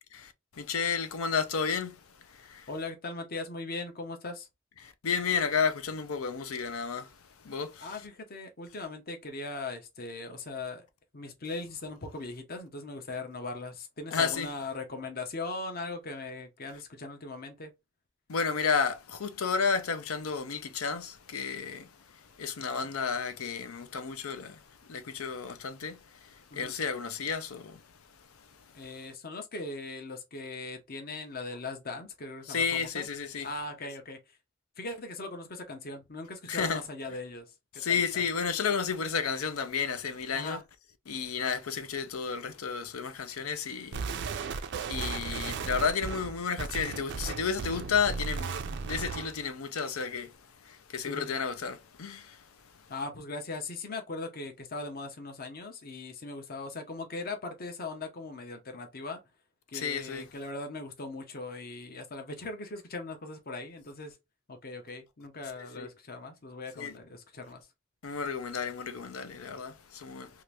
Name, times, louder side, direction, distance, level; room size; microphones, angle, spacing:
voice 1, 0.1-2.0 2.3-2.7 4.8-7.1 7.4-8.0 14.1-14.5 18.3-21.9 22.4-24.6 24.9-27.8 32.5-33.5 36.5-36.8 37.8-40.6 41.1-44.6 44.9-50.3 50.6-52.4 59.7-60.3 65.8-65.9 66.8-66.9 68.0-70.4, left 6 dB, 85° left, 0.6 m, -32 dB
voice 2, 2.7-4.5 7.8-10.9 11.1-17.7 22.6-22.9 26.5-26.7 28.7-33.1 33.4-34.2 34.8-38.2 40.3-40.6 51.0-51.3 52.9-59.2 59.7-64.2 64.5-67.7 69.2-69.4, left 3 dB, 45° left, 0.8 m, -39 dB
sound 1, 43.9-49.4, right 5 dB, 55° right, 0.4 m, -35 dB
2.9 x 2.5 x 3.2 m
head